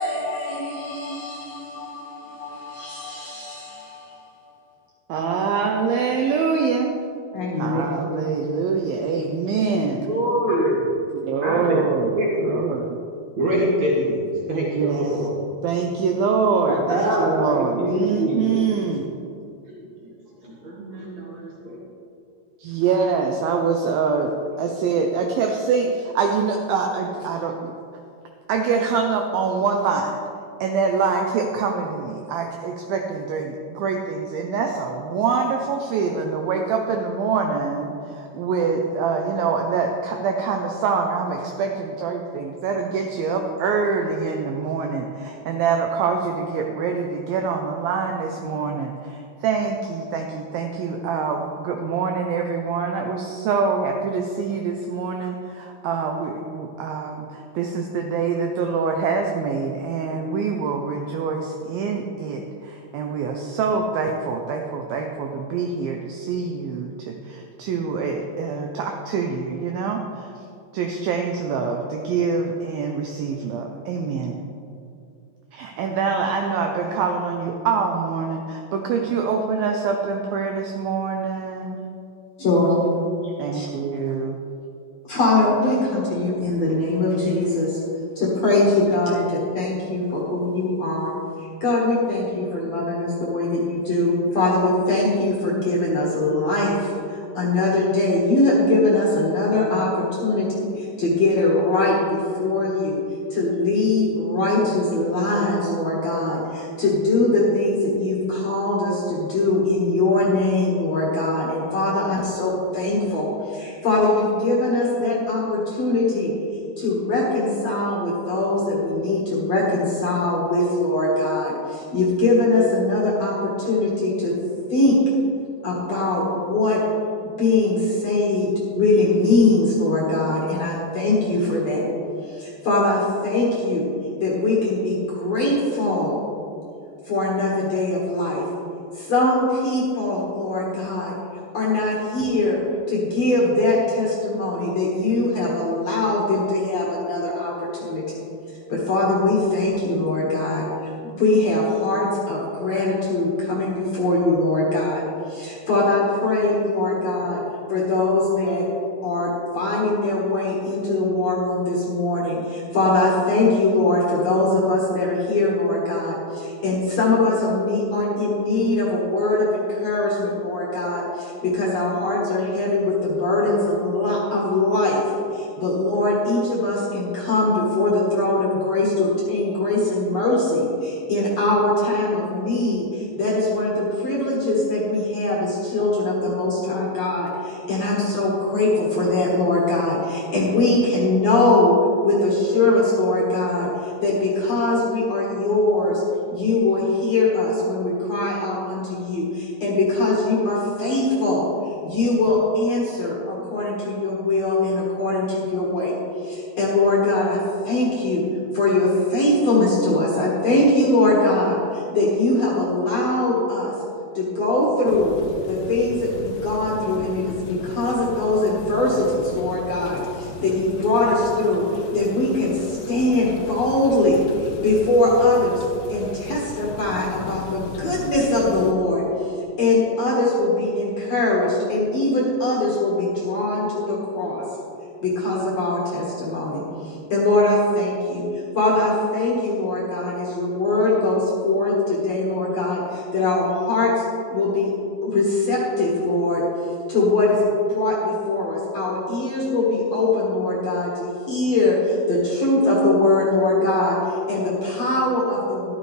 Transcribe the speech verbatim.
Hallelujah. Hallelujah. Amen. Glory. Glory. Great things. Thank you, Lord. Thank you, Lord. Thank you, Lord. Mm-hmm. Yes, I was, uh, I said, I kept singing, I, you know, uh, I, I don't, I get hung up on one line, and that line kept coming to me. I expected great things, and that's a wonderful feeling to wake up in the morning with, uh, you know, that that kind of song. I'm expecting great things. That'll get you up early in the morning, and that'll cause you to get ready to get on the line this morning. Thank you, thank you, thank you. Uh, good morning, everyone. I was so happy to see you this morning. Uh, we, um, this is the day that the Lord has made, and we will rejoice in it. And we are so thankful, thankful, thankful to be here, to see you, to to uh, talk to you, you know, to exchange love, to give and receive love. Amen. And Val, I know I've been calling on you all morning, but could you open us up in prayer this morning? Sure. Thank you. Father, we come to you in the name of Jesus to praise you, God, and to thank you for who you are. God, we thank you for loving us the way that you do. Father, we thank you for giving us life another day. You have given us another opportunity to get it right before you, to lead righteous lives, Lord God, to do the things that you've called us to do in your name, Lord God. And Father, I'm so thankful. Father, you've given us that opportunity to reconcile with those that we need to reconcile with, Lord God. You've given us another opportunity to think about what being saved really means, Lord God, and I thank you for that. Father, I thank you that we can be grateful for another day of life. Some people, Lord God, are not here to give that testimony that you have allowed them to have another opportunity. But Father, we thank you, Lord God. We have hearts of gratitude coming before you, Lord God. Father, I pray, Lord God, for those that are finding their way into the war room this morning. Father, I thank you, Lord, for those of us that are here, Lord God. And some of us are in need of a word of encouragement, Lord God, because our hearts are heavy with the burdens of life. But Lord, each of us can come before the throne of grace to obtain grace and mercy in our time of need. That is one of the privileges that we have as children of the Most High God. And I'm so grateful for that, Lord God. And we can know with assurance, Lord God, that because we are yours, you will hear us when we cry out unto you. And because you are faithful, you will answer according to your will and according to your way. And Lord God, I thank you for your faithfulness to us. I thank you, Lord God, that you have allowed us to go through the things that we've gone through, and it is because of those adversities, Lord God, that you brought us through, that we can stand boldly before others and testify about the goodness of the Lord, and others will be encouraged, and even others will be drawn to the cross because of our testimony. And Lord, I thank you. Father, I thank you, Lord God, as your word goes forth today, Lord God, that our hearts will be receptive, Lord, to what is brought before us. Our ears will be open, Lord God, to hear the truth of the word, Lord God, and the power of the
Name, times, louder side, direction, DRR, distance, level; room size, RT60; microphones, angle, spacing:
voice 1, 0.0-4.3 7.3-7.9 82.4-82.7 83.5-83.7 85.1-87.8 88.2-91.1 91.4-103.0 103.3-116.3 116.8-124.3 124.7-125.0 125.6-126.8 127.4-131.9 132.2-133.9 134.2-136.2 137.0-138.5 138.9-141.2 141.5-142.6 142.9-148.2 148.5-157.4 157.7-158.7 159.0-175.0 175.3-191.7 192.0-196.0 196.3-208.2 208.5-213.7 214.1-215.2 215.4-225.6 225.9-234.4 235.0-244.0 244.3-244.7 245.0-255.7, left 2 dB, 50° left, -5 dB, 2.2 m, -21 dB
voice 2, 5.1-6.9 7.6-10.0 11.3-12.9 14.5-15.4 15.6-19.1 22.6-27.7 28.5-30.2 30.6-70.3 70.7-74.4 75.5-81.8 83.4-84.4, right 5 dB, 80° right, 3 dB, 2.1 m, -25 dB
voice 3, 10.0-10.8 11.4-11.8 12.1-12.6 13.4-15.3 16.6-18.6 19.7-19.9 20.4-21.8, right 1 dB, 50° right, -5 dB, 2.4 m, -24 dB
sound 1, 214.8-228.7, left 5 dB, 80° left, 2.0 m, -36 dB
13.5 x 12.0 x 3.3 m, 2.5 s
omnidirectional pair, 4.8 m